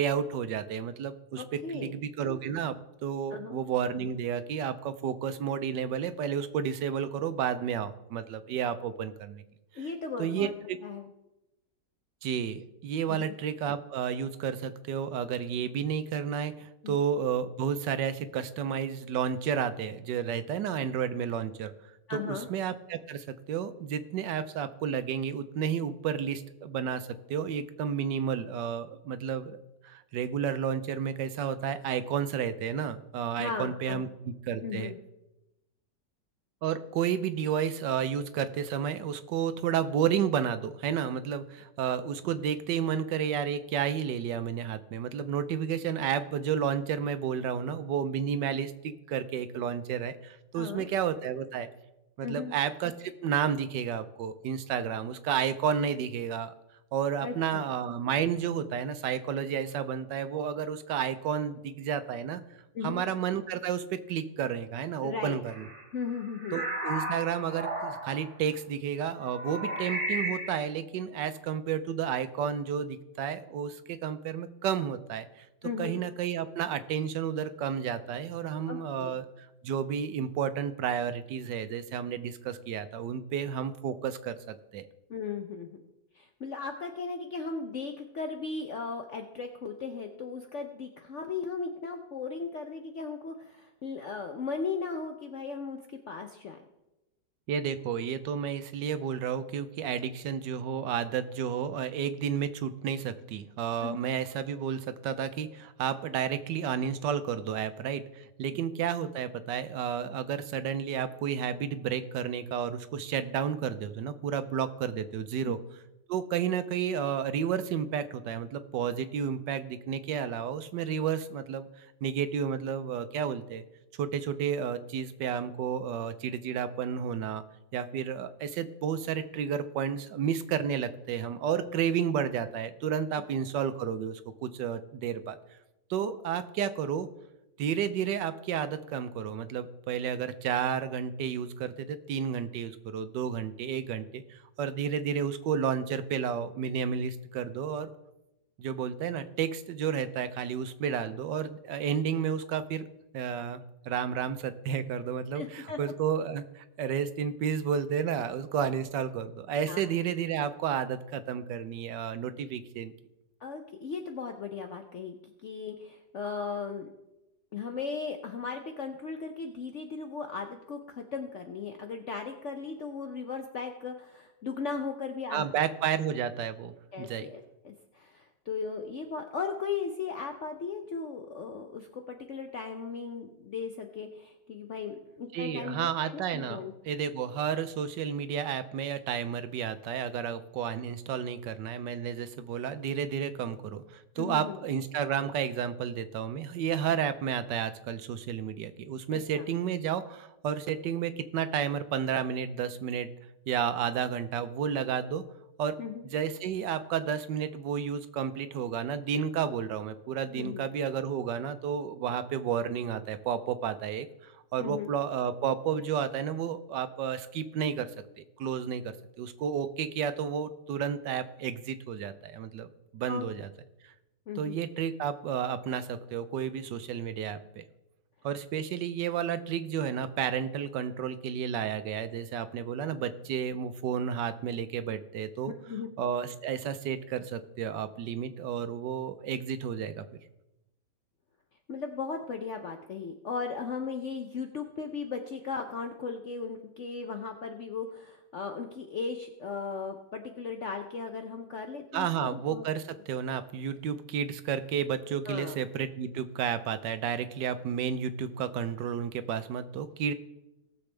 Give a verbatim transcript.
Out हो जाते हैं, मतलब उस पे ओके। क्लिक भी करोगे ना आप, तो हाँ, हाँ। वो वार्निंग देगा कि आपका फ़ोकस मोड इनेबल है, पहले उसको डिसेबल करो बाद में आओ, मतलब ये ऐप ओपन करने के लिए। ये तो तो बहुत ये बहुत ट्रिक, अच्छा है। जी, ये वाला हुँ, ट्रिक आप अ, यूज़ कर सकते हो। अगर ये भी नहीं करना है तो हुँ, अ, बहुत सारे ऐसे कस्टमाइज़्ड लॉन्चर आते हैं, जो रहता है ना एंड्रॉयड में लॉन्चर, तो हाँ, हाँ। उसमें आप क्या कर सकते हो, जितने ऐप्स आपको लगेंगे उतने ही ऊपर लिस्ट बना सकते हो, एकदम मिनिमल अ, मतलब रेगुलर लॉन्चर में कैसा होता है, आइकॉन्स रहते हैं ना, अ, हाँ, आइकॉन पे हाँ। हम क्लिक हुँ, करते हैं। हुँ। और कोई भी डिवाइस अ, यूज़ करते समय उसको थोड़ा बोरिंग बना दो, है ना? मतलब अ, उसको देखते ही मन करे यार ये क्या ही ले लिया मैंने हाथ में। मतलब नोटिफ़िकेशन ऐप जो लॉन्चर मैं बोल रहा हूँ ना, वो मिनिमलिस्टिक करके एक लॉन्चर है। तो हाँ। उसमें क्या होता है पता है? हुँ, मतलब हुँ। ऐप का सिर्फ़ नाम दिखेगा आपको इंस्टाग्राम, उसका आइकॉन नहीं दिखेगा। और अपना अच्छा। अ, माइंड जो होता है ना, साइकोलॉजी ऐसा बनता है, वो अगर उसका आइकॉन दिख जाता है ना, हुँ, हुँ। हमारा मन करता है उस पे क्लिक करने का, है ना? Open right. करने का। हुँ, हुँ, हुँ, हुँ। तो इंस्टाग्राम अगर क खाली टेक्स्ट दिखेगा, अ, वो भी टेम्प्टिंग होता है, लेकिन as compare to the icon जो दिखता है, उसके कंपेयर में कम होता है। तो हुँ, कहीं हुँ। न कहीं अपना अटेंशन उधर कम जाता है और हम ओके। अ, जो भी इम्पोर्टेंट प्रायोरिटीज़ है, जैसे हमने डिस्कस किया था, उन पे हम फ़ोकस कर सकते हैं। हुँ, हुँ, हुँ। मतलब आपका कहना है कि, कि हम देख कर भी अट्रैक्ट होते हैं तो उसका दिखा भी हम इतना बोरिंग कर दें कि, कि हमको ल- अ, मन ही ना हो कि भाई हम उसके पास जाएं। ये देखो, ये तो मैं इसलिए बोल रहा हूँ क्योंकि एडिक्शन जो हो, आदत जो हो, अ, एक दिन में छूट नहीं सकती। अ, हम्म, मैं ऐसा भी बोल सकता था कि आप डायरेक्टली अनइंस्टॉल कर दो ऐप, राइट? लेकिन क्या होता है पता है, अ, अगर सडनली आप कोई हैबिट ब्रेक करने का और उसको शट डाउन कर देते हो ना, पूरा ब्लॉक कर देते हो, हम्म, ज़ीरो, तो कहीं न कहीं अ, रिवर्स इम्पैक्ट होता है। मतलब पॉजिटिव इम्पैक्ट दिखने के अलावा उसमें रिवर्स, मतलब नेगेटिव, मतलब अ, क्या बोलते हैं, छोटे-छोटे अ, चीज़ पे हमको अ, चिड़चिड़ापन होना, या फिर अ, ऐसे बहुत सारे ट्रिगर पॉइंट्स मिस करने लगते हैं हम, और क्रेविंग बढ़ जाता है। तुरंत आप इंस्टॉल करोगे उसको कुछ अ, देर बाद। तो आप क्या करो, धीरे-धीरे आपकी आदत कम करो। मतलब पहले अगर चार घंटे यूज़ करते थे, तीन घंटे यूज़ करो, दो घंटे, एक घंटे, और धीरे-धीरे उसको लॉन्चर पे लाओ, मिनिमलिस्ट कर दो, और जो बोलते हैं ना टेक्स्ट जो रहता है खाली उसमें डाल दो, और अ, एंडिंग में उसका फिर अ, राम राम सत्य कर दो, मतलब उसको अ, रेस्ट इन पीस बोलते हैं ना, उसको अनइंस्टॉल कर दो। ऐसे हाँ। धीरे-धीरे आपको आदत खत्म करनी है अ, नोटिफ़िकेशन की। ओके, ये तो बहुत बढ़िया बात कही कि, कि अ, हमें हमारे पे कंट्रोल करके धीरे धीरे वो आदत को ख़त्म करनी है। अगर डायरेक्ट कर ली तो वो रिवर्स बैक दुगना होकर भी आ हाँ, सकता है। बैकफ़ायर हो जाता है वो। यस, जी। Yes, yes. तो ये बहुत, और कोई ऐसी ऐप आती है जो अ, उसको पर्टिकुलर टाइमिंग दे सके कि भाई इतना जी, टाइम हाँ, यूज़ करना आता है फिर ना। बंद। ये देखो, हर सोशल मीडिया ऐप में या टाइमर भी आता है, अगर आपको अनइंस्टॉल नहीं करना है, मैंने जैसे बोला धीरे-धीरे कम करो। तो हुँ, हुँ, आप हुँ। इंस्टाग्राम का एग्ज़ाम्पल देता हूँ मैं, ये हर ऐप में आता है आजकल सोशल मीडिया की। उसमें अच्छा। सेटिंग में जाओ, और सेटिंग में कितना टाइमर, पंद्रह मिनट, दस मिनट या आधा घंटा वो लगा दो, और हुँ, हुँ, जैसे ही आपका दस मिनट वो यूज़ कंप्लीट होगा ना, दिन का बोल रहा हूँ मैं, पूरा हुँ, दिन हुँ, का भी अगर होगा ना, तो वहाँ पे वार्निंग आता है, पॉपअप आता है एक, और हुँ, वो हुँ। प्लॉ अ, पॉपअप जो आता है ना, वो आप स्किप नहीं कर सकते, क्लोज़ नहीं कर सकते। उसको ओके किया तो वो तुरंत ऐप एग्ज़िट हो जाता है, मतलब बंद हो ओके। जाता है। हुँ, तो हुँ। ये ट्रिक आप अ, अपना सकते हो कोई भी सोशल मीडिया ऐप पे। और स्पेशली ये वाला ट्रिक जो है ना, पैरेंटल कंट्रोल के लिए लाया गया है। जैसे आपने बोला ना, बच्चे मु फ़ोन हाथ में लेके बैठते हैं, तो हुँ, हुँ, हुँ। अ, ऐसा सेट कर सकते हो आप लिमिट, और वो एग्ज़िट हो जाएगा फिर। मतलब बहुत बढ़िया बात कही। और हम ये यूट्यूब पे भी बच्चे का अकाउंट खोल के उनके वहाँ पर भी वो अ, उनकी एज पर्टिकुलर डाल के अगर हम कर ले तो हाँ, उससे हाँ, भी वो बहुत। कर सकते हो ना आप। यूट्यूब किड्स करके बच्चों के लिए हाँ। सेपरेट यूट्यूब का ऐप आता है। डायरेक्टली आप मेन यूट्यूब का कंट्रोल उनके पास मत दो, किड्स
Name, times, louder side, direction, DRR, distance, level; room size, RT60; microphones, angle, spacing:
voice 1, 0.0-2.7 3.0-9.4 10.2-10.8 12.2-21.7 22.1-29.6 29.8-34.9 36.6-51.7 52.2-56.5 56.9-62.4 62.8-65.6 66.5-75.4 75.8-79.2 79.6-84.9 97.5-115.6 116.1-123.6 124.0-127.4 127.7-135.4 135.9-137.1 137.6-147.9 148.6-152.9 153.1-162.9 175.3-177.3 185.3-203.1 203.5-205.2 205.6-205.8 206.0-217.9 218.2-223.5 223.8-223.9 224.4-227.6 228.2-235.5 236.0-240.1 251.9-260.1, right 8 dB, 80° right, 11 dB, 1.4 m, -31 dB
voice 2, 1.4-2.0 3.3-3.6 9.7-10.5 10.8-11.1 13.1-13.3 16.8-17.0 22.1-22.5 33.4-34.0 34.6-35.0 50.5-50.9 52.2-52.5 57.2-57.6 62.7-63.0 65.0-65.4 65.9-66.6 75.6-76.0 78.7-79.2 85.1-85.9 86.1-96.6 103.8-104.0 108.5-108.6 115.4-115.5 136.0-136.1 155.3-155.8 159.7-159.8 163.4-165.1 165.4-166.9 167.5-175.4 176.9-186.7 194.2-194.6 199.1-199.5 205.8-206.0 210.3-210.6 214.6-214.9 223.1-223.3 224.3-224.6 235.7-235.9 241.7-252.6 255.3-255.6, left 5 dB, 60° left, 5 dB, 0.8 m, -37 dB
sound 1, 65.5-65.8 66.1-68.3 69.2-70.6, right 1 dB, 50° right, 3.0 m, -34 dB
19.0 x 7.1 x 3.3 m, 0.94 s
omnidirectional pair, 1.9 m